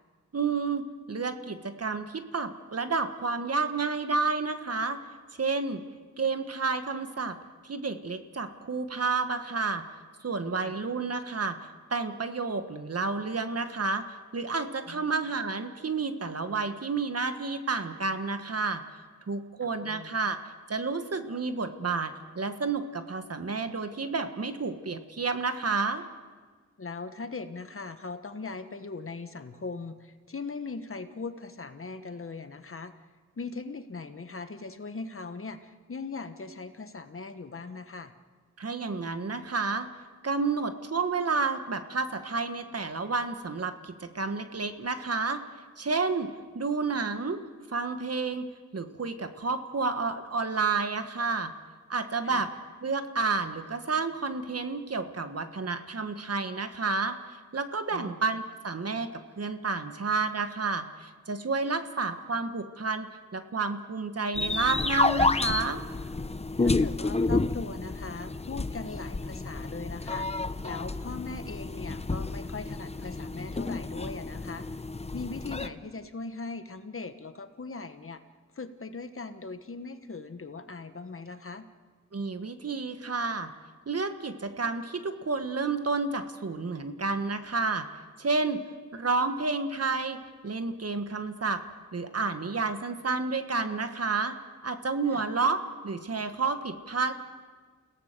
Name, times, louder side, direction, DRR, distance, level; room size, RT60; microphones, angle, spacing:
voice 1, 0.3-5.0 5.4-5.8 6.2-7.4 7.6-9.8 10.2-11.6 11.9-14.0 14.3-18.8 19.3-20.4 20.7-26.0 38.6-39.9 40.2-45.4 45.8-46.3 46.5-47.4 47.7-48.5 48.7-51.5 51.9-52.5 52.8-57.1 57.5-59.1 59.4-65.8 82.1-83.5 83.9-87.9 88.2-88.6 88.9-91.6 91.9-94.4 94.6-97.1, right 4 dB, 55° right, 8 dB, 1.6 m, -30 dB
voice 2, 19.6-20.2 26.8-32.9 33.4-38.1 52.2-52.5 57.9-58.2 66.6-74.7 75.1-78.2 78.5-81.7 95.1-95.3, left 4 dB, 45° left, 9 dB, 1.3 m, -40 dB
sound 1, 64.3-75.7, left 3 dB, 20° left, 0.7 m, -30 dB
29.5 x 17.0 x 6.8 m, 1.5 s
wide cardioid pair, 80°, 30 cm